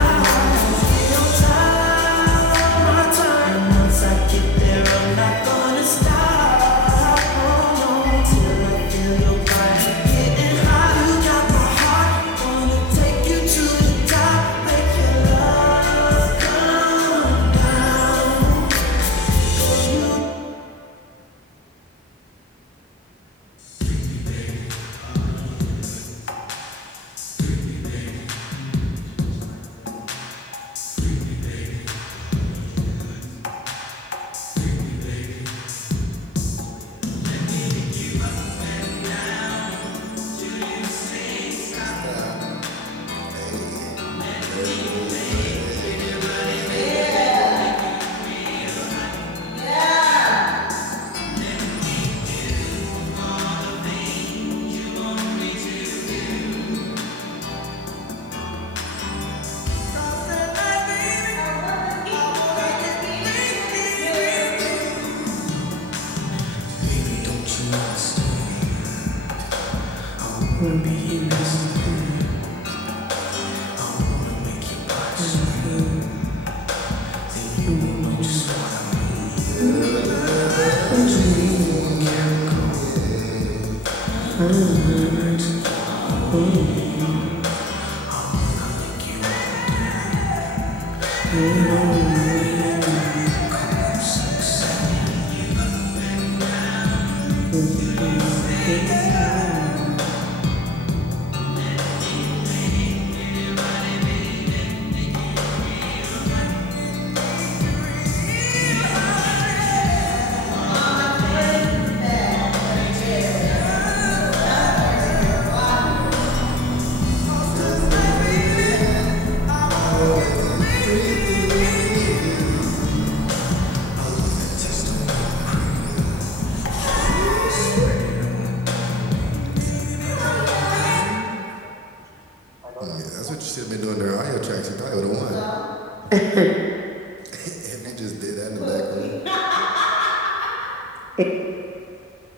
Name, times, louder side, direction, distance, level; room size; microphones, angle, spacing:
voice 1, 0.0-20.2, left 2 dB, 65° left, 0.7 m, -17 dB
voice 2, 23.6-131.0, left 2 dB, 90° left, 0.9 m, -24 dB
voice 3, 42.0-42.4 43.3-43.9 44.4-47.6 48.5-48.9 66.7-67.0 71.0-71.1 72.7-72.9 79.5-83.8 117.5-119.1 119.7-123.3 124.0-126.2 126.9-127.9 130.2-131.6 132.8-135.4 137.3-139.1, right 2 dB, 70° right, 0.8 m, -26 dB
voice 4, 46.5-47.7 49.4-50.5 61.3-62.2 62.5-65.1 110.7-113.7 114.1-116.1 130.0-131.1 135.3-135.6 138.5-140.7, left 1 dB, 40° left, 2.2 m, -23 dB
voice 5, 70.6-72.2 75.2-76.0 77.7-78.6 79.6-79.8 80.9-82.3 84.4-85.6 86.3-87.4 91.3-93.3 97.5-97.7 98.0-100.1 132.6-132.8 136.1-136.5 141.2-141.3, equal, 15° right, 0.8 m, -22 dB
sound 1, 113.7-127.5, equal, 10° left, 1.0 m, -27 dB
7.0 x 6.4 x 6.1 m
head